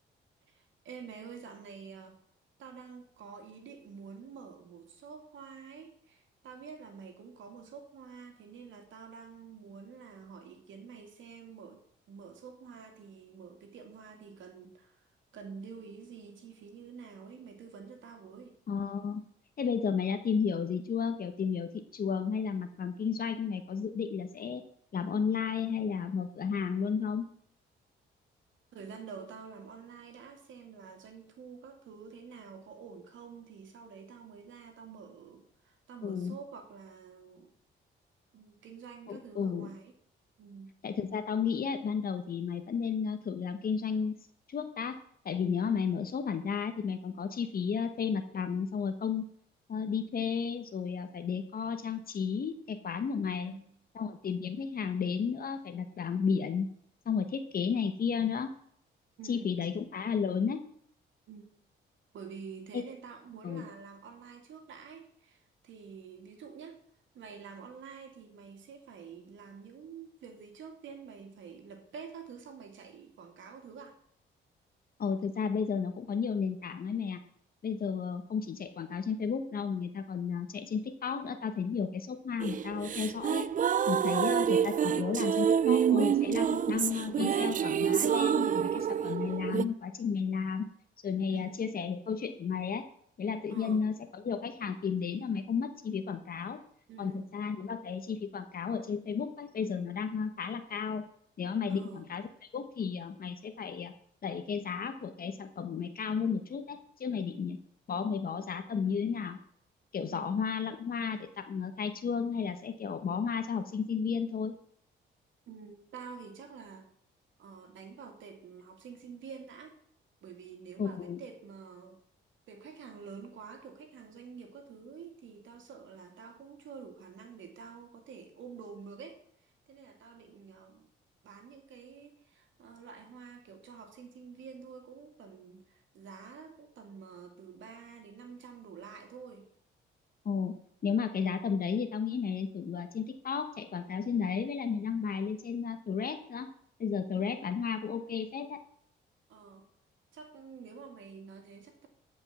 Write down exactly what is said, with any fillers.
Ê mẹ ơi, dạo này ờ, tao đang có ý định muốn mở một shop hoa ấy. Tao biết là mày cũng có một shop hoa, thế nên là tao đang muốn là hỏi ý kiến mày xem mở mở shop hoa thì mở cái tiệm hoa thì cần cần lưu ý gì, chi phí như thế nào ấy, mày tư vấn cho tao với. Ờ, thế bây giờ mày đã tìm hiểu gì chưa? Kiểu tìm hiểu thị trường hay là mặt bằng kinh doanh, mày có dự định là sẽ làm online hay là mở cửa hàng luôn không? Thời gian đầu tao làm online đã, xem là doanh thu các thứ thế nào, có ổn không thì sau đấy tao mới ra tao mở tao mở Ừ, shop hoặc là kinh doanh ừ, các thứ ở ừ. ngoài ấy. Ừ. Tại thực ra tao nghĩ ấy, ban đầu thì mày vẫn nên ờ, thử làm kinh doanh trước đã. Tại vì nếu mà mày mở shop hẳn ra ấy, thì mày còn có chi phí ờ, thuê mặt bằng, xong rồi công ờ, đi thuê, rồi ờ, phải decor trang trí cái quán của mày, xong rồi tìm kiếm khách hàng đến nữa, phải đặt bảng biển, xong rồi thiết kế này kia nữa. Ừ. Chi phí đấy cũng khá là lớn đấy. Ừ. Bởi vì thế nên Thế, tao cũng muốn ừ, là làm online trước đã ấy. Thì ví dụ nhé, mày làm online thì mày sẽ phải làm những việc gì trước tiên, mày phải lập page các thứ xong mày chạy quảng cáo các thứ à? ờ, thực ra bây giờ nó cũng có nhiều nền tảng đấy mẹ ạ. Bây giờ không chỉ chạy quảng cáo trên Facebook đâu, người ta còn à, chạy trên TikTok nữa. Tao thấy nhiều cái shop hoa mà tao theo dõi ấy, mình thấy à, người ta chủ Nobody yếu làm trên TikTok factory thôi, sẽ đăng, windows đăng à, where video quảng bá dreams lên về mấy cái sản phẩm mày làm, lie. quá trình mày làm, rồi mày à, chia sẻ câu chuyện của mày ấy. Thế là tự Ờ. nhiên à, sẽ có nhiều khách hàng tìm đến và mày không mất chi phí quảng cáo. Ừ. Còn thực ra nếu mà cái chi phí quảng cáo ở trên Facebook ấy, bây giờ nó đang à, khá là cao. Nếu mà mày Ờ. định quảng cáo trên Facebook thì à, mày sẽ phải à, đẩy cái giá của cái sản phẩm của mày cao hơn một chút đấy, chứ mày định bó mới bó giá tầm như thế nào, kiểu giỏ hoa lẵng hoa để tặng ờ, khai trương, hay là sẽ kiểu bó hoa cho học sinh sinh viên thôi? Ừ, tao thì chắc là ờ, đánh vào tệp học sinh sinh viên đã, bởi vì nếu mà cái Ừ, tệp mà tệp khách hàng lớn quá kiểu khách hàng doanh nghiệp các thứ ấy, thì tao sợ là tao cũng chưa đủ khả năng để tao có thể ôm đồm được ấy. Thế nên là tao định ờ, bán những cái ờ, loại hoa kiểu cho học sinh sinh viên thôi, cũng tầm giá cũng tầm ờ, từ ba đến năm trăm đổ lại thôi. ồ, nếu mà cái giá tầm đấy thì tao nghĩ mày nên thử ờ, trên TikTok chạy quảng cáo trên đấy, với lại mày đăng bài lên trên uh, Threads nữa. Bây giờ Threads bán hoa cũng ok phết đấy. Ờ, chắc nếu mà mày nói thế chắc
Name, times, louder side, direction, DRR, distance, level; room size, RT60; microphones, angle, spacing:
voice 1, 0.5-2.2 2.6-11.8 12.1-15.1 15.3-18.6 28.7-37.5 38.3-39.9 40.4-40.7 53.4-53.7 59.2-59.6 61.3-61.5 62.1-66.8 67.1-74.0 91.3-91.6 93.5-93.9 96.9-97.3 101.7-102.1 110.1-110.4 115.5-116.9 117.4-119.8 120.2-122.0 122.5-130.9 131.2-139.5 149.3-149.7 150.1-151.9, right 6 dB, 75° right, 4 dB, 2.4 m, -48 dB
voice 2, 18.7-19.2 19.6-24.6 24.9-27.3 36.0-36.3 39.1-39.7 40.8-44.1 44.5-45.0 45.2-49.2 49.7-53.5 53.9-56.7 57.0-58.5 59.2-60.6 62.7-62.8 63.4-63.6 75.0-77.2 77.6-83.5 83.9-90.7 91.0-92.8 93.2-96.6 97.0-101.0 101.4-102.3 102.5-103.9 104.2-107.6 107.9-109.4 109.9-114.5 120.8-121.2 140.2-140.5 140.8-146.5 146.8-148.6, left 6 dB, 50° left, 9 dB, 1.2 m, -33 dB
sound 1, 82.4-89.6, right 8 dB, 40° right, 0.5 m, -28 dB
13.5 x 5.4 x 7.4 m, 0.64 s
cardioid pair, 90°, 20 cm